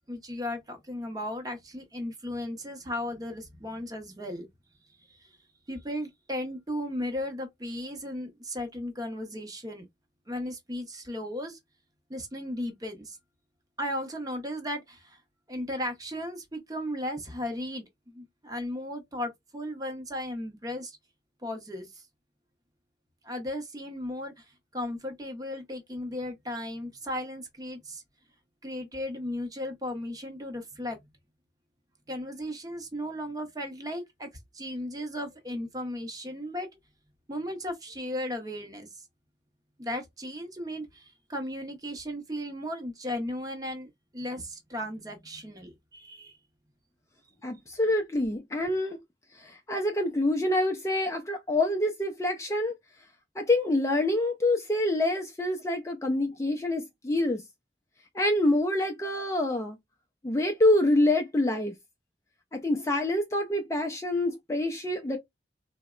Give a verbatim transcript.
which you are talking about actually influences how other responds as well. People tend to mirror the pace in certain conversation. When a speech slows, listening deepens. I also notice that interactions become less hurried and more thoughtful once I embraced pauses. Others seem more comfortable taking their time. Silence creates created mutual permission to reflect. Conversations no longer felt like exchanges of information but moments of shared awareness. That change made communication feel more genuine and less transactional. Absolutely. And as a conclusion, I would say after all this reflection, I think learning to say less feels like a communication skills and more like a way to relate to life. I think silence taught me patience, patience,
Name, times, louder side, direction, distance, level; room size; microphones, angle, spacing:
voice 1, 0.1-4.5 5.1-5.3 5.7-9.8 10.3-11.6 12.1-13.2 13.8-15.2 15.5-21.0 21.4-22.0 23.2-24.4 24.7-28.0 28.6-31.0 32.1-34.3 34.5-36.7 37.3-39.0 39.8-46.3, left 1 dB, 20° right, 0.7 m, -36 dB
voice 2, 47.4-49.0 49.4-52.7 53.4-57.4 58.1-59.8 60.2-61.7 62.5-65.2, left 1 dB, 15° left, 0.4 m, -26 dB
3.9 x 2.1 x 2.3 m
head